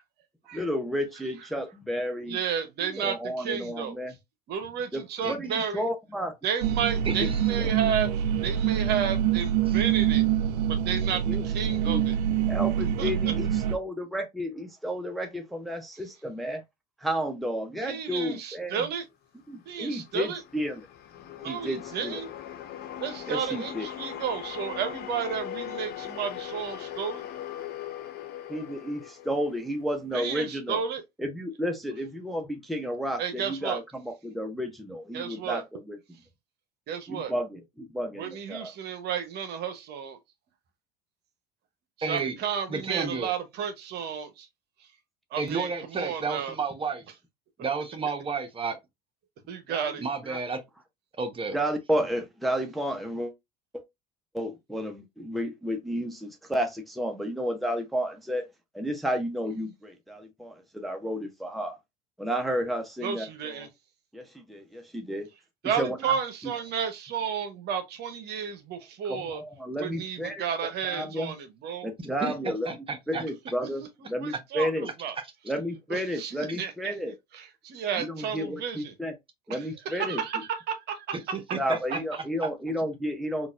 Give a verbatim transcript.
Little Richard, Chuck Berry. Yeah, they're not the king though. Man. Little Richard, the, Chuck Berry. They might, they may have, they may have invented it, but they're not the king of it. Elvis didn't. He stole the record. He stole the record from that sister, man. Hound Dog. That he dude, didn't steal it. He, he steal did it? steal it. He no, did he steal it. That's yes, how the industry goes. So everybody that remakes somebody's song stole it. He he stole it. He wasn't the he original. Stole it. If you listen, if you're gonna be king of rock, hey, then you gotta what? come up with the original. He guess was what? not the original. Guess you what? Bugging. You bugging. Whitney Houston didn't write none of her songs. Hey, Shaka Khan remade a lot of Prince songs. I hey, mean, that, that was now. for my wife. That was for my wife. I, you got it. My bad. I, okay. Dolly Parton. Dolly Parton wrote. One of Whitney Houston's classic song, but you know what Dolly Parton said, and this is how you know you great. Dolly Parton said, "I wrote it for her." When I heard her sing no, that, she didn't. Song, yes, she did. Yes, she did. She Dolly Parton I, sung that song about twenty years before Whitney even got her hands on it, bro. Natalia, let me finish, brother. Let me finish. Let me finish. Let me finish. She had tunnel vision. Let me finish. Nah, but he don't, he don't, he don't get, he don't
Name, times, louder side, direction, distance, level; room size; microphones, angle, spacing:
voice 1, 0.5-2.4 2.8-4.1 4.9-6.3 7.2-7.3 7.6-7.7 11.3-11.4 11.8-12.1 12.5-16.6 17.0-18.8 19.5-20.9 21.4-22.2 23.3-23.9 28.5-30.8 31.2-36.0 37.1-38.7 49.7-49.9 50.2-50.4 51.5-53.3 53.7-53.8 54.3-58.5 58.7-61.8 62.2-63.7 64.1-65.3 65.8-66.1 69.0-70.5 70.8-71.3 71.8-72.7 73.1-74.9 75.5-77.1 78.0-79.1 79.5-80.2 81.5-83.5, equal, ahead, 0.7 m, -32 dB
voice 2, 2.3-4.0 4.5-5.8 6.4-8.1 8.4-10.2 10.7-12.1 13.0-13.1 17.8-19.0 19.7-20.4 21.4-22.3 23.0-27.2 30.1-31.0 33.2-33.8 35.1-35.6 36.9-37.3 38.2-40.2 42.1-44.5 45.3-46.5 49.5-50.0 63.0-63.7 65.6-69.4 69.8-71.9 74.2-74.7 75.0-75.1 75.9-76.9 77.3-78.9 79.5-80.4 80.7-81.0, right 7 dB, 55° right, 0.8 m, -32 dB
sound 1, 6.6-13.8, right 10 dB, 75° right, 0.4 m, -25 dB
voice 3, 7.0-7.4 9.7-9.8 42.0-42.4 42.7-43.3 45.4-47.0 47.6-48.8 50.0-50.6 51.2-51.6 72.2-73.2 76.5-76.6 81.3-82.5, right 4 dB, 25° right, 1.0 m, -32 dB
sound 2, 19.7-30.1, left 11 dB, 50° left, 0.6 m, -40 dB
3.9 x 2.4 x 2.4 m
hypercardioid pair, 70°, 20 cm